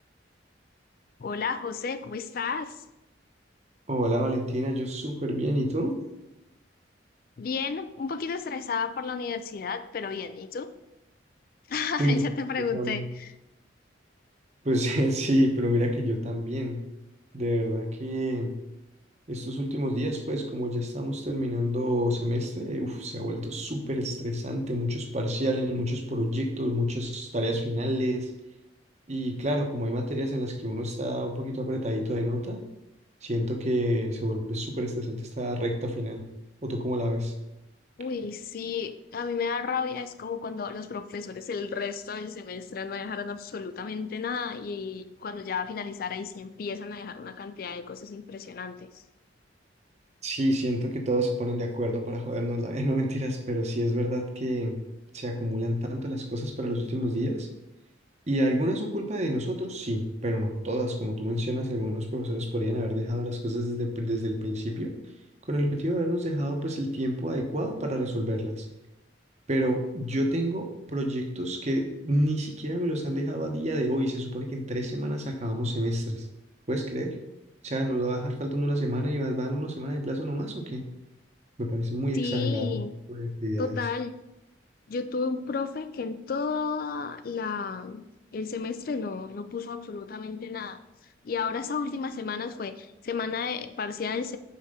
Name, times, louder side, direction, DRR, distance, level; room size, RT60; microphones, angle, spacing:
voice 1, 1.2-2.8 7.4-10.7 11.7-13.3 38.0-49.0 82.1-82.9 83.6-84.1 84.9-90.8 91.2-94.4, left 5 dB, 50° left, 10 dB, 0.4 m, -33 dB
voice 2, 3.9-6.0 12.0-12.2 12.7-13.0 14.6-16.8 17.3-18.5 19.3-28.3 29.1-32.7 33.2-36.3 36.6-37.3 50.2-54.8 55.1-57.5 58.3-64.9 65.5-68.7 69.5-76.3 76.7-77.1 77.6-80.9 81.6-82.8 83.1-83.8, equal, 35° right, 3 dB, 1.0 m, -28 dB
5.6 x 4.8 x 6.5 m, 0.92 s
head